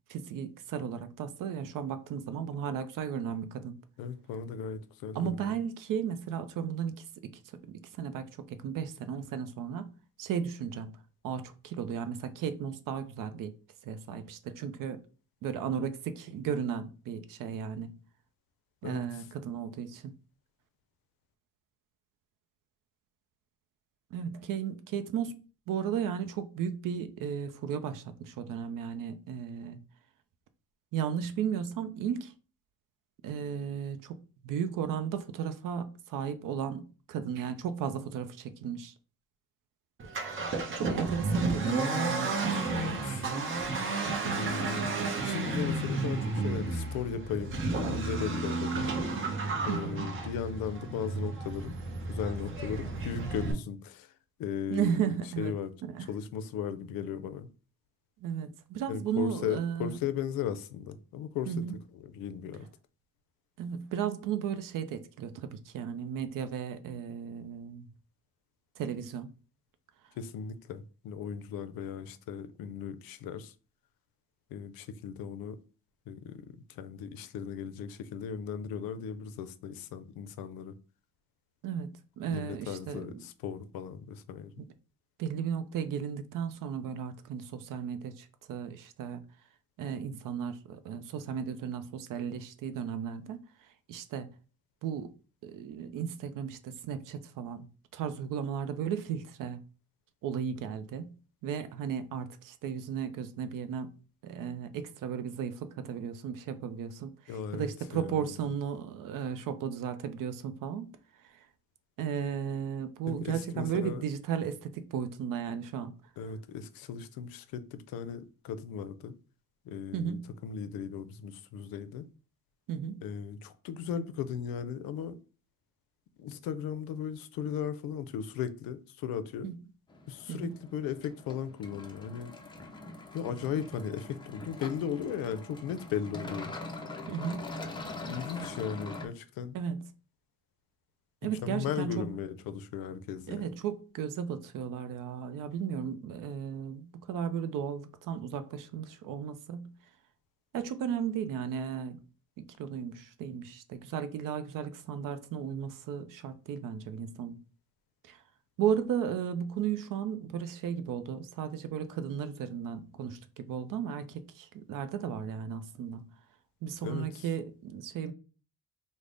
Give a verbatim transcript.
Fiziksel olarak da aslında yani şu an baktığımız zaman bana hala güzel görünen bir kadın. Evet, bana da gayet güzel Ama görünüyor. belki mesela atıyorum bundan iki, iki, iki sene belki çok yakın beş sene on sene sonra şey düşüneceğim. Aa çok kilolu yani mesela Kate Moss daha güzel bir fiziğe sahip işte. Çünkü böyle anoreksik görünen bir şey yani. Ee, Evet. kadın olduğu için. Evet, Kate, Kate Moss bu arada yani çok büyük bir e, furya başlatmış o dönem yani. E, yanlış bilmiyorsam ilk e, çok büyük oranda fotoğrafa sahip olan kadın yani çok fazla fotoğrafı çekilmiş. Çok enteresan geliyor. Şimdi mesela şu an çok şey yani spor yapayım, güzel olayım. Ee, bir yandan da bazı noktaları, güzel noktaları büyük görünsün. Ee, şey Evet. var, çalışması var gibi geliyor bana. Evet. Biraz Yani bunu korse, korseye benzer aslında. Ama e, hı korse hı. takılmıyor, giyilmiyor artık. Evet, biraz bunu böyle şey de etkiliyor tabii ki yani medya ve e, televizyon. Kesinlikle. Yine oyuncular veya işte ünlü kişiler e, bir şekilde onu e, kendi işlerine gelecek şekilde yönlendiriyorlar diyebiliriz aslında insan, insanları. Evet. Giyinme E, işte tarzı, spor falan vesaire. belli bir noktaya gelindikten sonra böyle artık hani sosyal medya çıktı işte e, insanlar e, sosyal medya üzerinden sosyalleştiği dönemlerde işte bu e, Instagram işte Snapchat falan bu tarz uygulamalarda böyle filtre olayı geldi ve hani artık işte yüzüne gözüne bir yerine e, ekstra böyle bir zayıflık katabiliyorsun bir şey yapabiliyorsun Ya ya da işte evet ya. proporsiyonunu e, şopla düzeltebiliyorsun falan. E, bu Benim eski gerçekten böyle bir mesela dijital estetik boyutunda yani şu an. evet eski çalıştığım şirkette bir tane kadın vardı. Hı hı, E, takım lideriydi, o bizim üstümüzdeydi. hı hı. E, çok da güzel bir kadın yani ama Instagram'da böyle storyler falan atıyor, sürekli story Hı atıyor. hı. Sürekli böyle efekt falan kullanıyor. Hani ve acayip hani efekt oluyor. Belli oluyor yani. Çok net belli oluyor. Hı hı. İlginç yani. Gerçekten Evet. Evet mükemmel gerçekten çok görünmeye çalışıyor herkes yani. evet çok göze batıyorlar ya. Ya bilmiyorum eee, bu kadar böyle doğallıktan uzaklaşılmış olması ya çok önemli değil yani. Eee, kiloluymuş değilmiş işte. Güzellik illa güzellik standartına uyması şart değil bence bir insanın. Bu arada eee, bu konuyu şu an böyle şey gibi oldu. Sadece böyle kadınlar üzerinden konuştuk gibi oldu ama erkeklerde de var yani aslında. Bir Evet. sonraki şey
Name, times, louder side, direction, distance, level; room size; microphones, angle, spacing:
voice 1, 0.1-3.8 5.1-7.3 7.6-9.9 10.2-13.5 13.8-15.0 15.4-18.0 18.8-20.1 24.1-29.8 30.9-32.3 33.2-34.2 34.4-38.9 40.7-42.4 49.7-50.1 54.7-55.5 55.9-56.1 58.2-60.0 61.5-61.8 63.6-67.9 68.8-69.3 81.6-81.9 82.2-83.2 84.6-84.7 85.2-89.2 89.8-93.4 93.9-94.3 94.8-95.1 95.4-97.7 97.9-99.6 100.2-101.1 101.4-104.0 104.2-107.1 107.5-110.9 111.2-111.3 112.0-115.9 119.9-120.3 122.7-123.0 129.4-129.6 130.3-130.5 137.1-137.5 139.5-139.8 141.2-142.1 143.3-149.7 150.5-152.0 152.4-157.4 158.1-158.2 158.6-166.1 166.6-168.1, right 8 dB, 70° right, 0.5 m, -35 dB
voice 2, 4.0-5.6 18.8-19.2 42.7-43.3 44.2-48.9 49.6-51.8 52.1-54.1 54.4-55.7 56.1-57.5 58.9-62.7 70.1-73.5 74.5-75.6 76.1-80.7 82.3-84.5 107.3-108.4 113.1-114.0 116.2-119.1 119.6-122.1 123.0-125.2 126.2-129.5 130.1-132.3 133.1-136.5 138.1-139.6 141.4-143.5 166.8-167.2, left 8 dB, 85° left, 0.5 m, -37 dB
Accelerating revving vroom, 40.0-53.5, right 3 dB, 35° right, 0.8 m, -32 dB
sound 1, 129.9-139.1, left 2 dB, 15° left, 0.4 m, -43 dB
3.3 x 2.1 x 3.7 m
cardioid pair, 140°, 34 cm